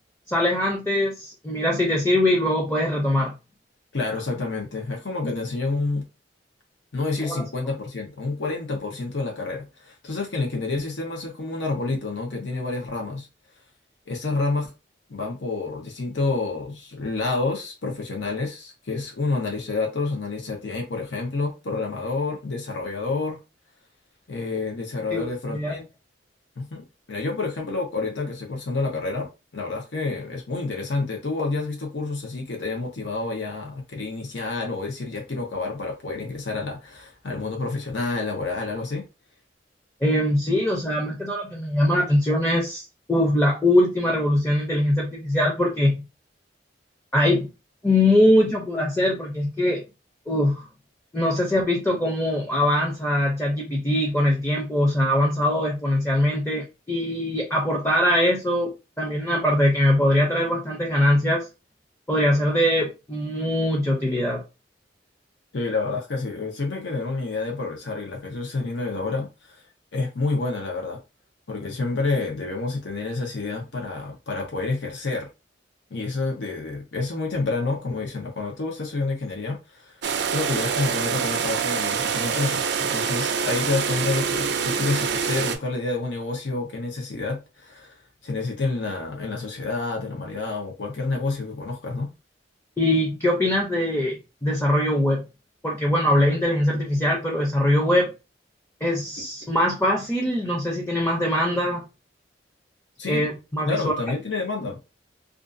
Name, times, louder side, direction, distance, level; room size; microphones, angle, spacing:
voice 1, 0.3-3.4 7.2-7.4 25.1-25.7 40.0-46.0 47.1-47.5 47.8-49.8 50.3-50.7 51.1-58.7 59.0-61.5 62.1-64.4 92.8-94.2 94.4-95.2 95.6-98.1 98.8-101.8 103.1-104.2, left 1 dB, 10° left, 0.5 m, -22 dB
voice 2, 3.9-6.1 6.9-13.3 14.1-14.7 15.1-23.4 24.3-25.8 26.6-39.1 65.5-69.6 69.9-71.0 71.5-75.3 75.9-80.0 80.3-87.9 88.2-92.1 103.0-103.3 103.6-104.8, left 3 dB, 75° left, 0.7 m, -29 dB
sound 1, 80.0-85.6, right 6 dB, 65° right, 0.4 m, -25 dB
2.5 x 2.4 x 2.5 m
head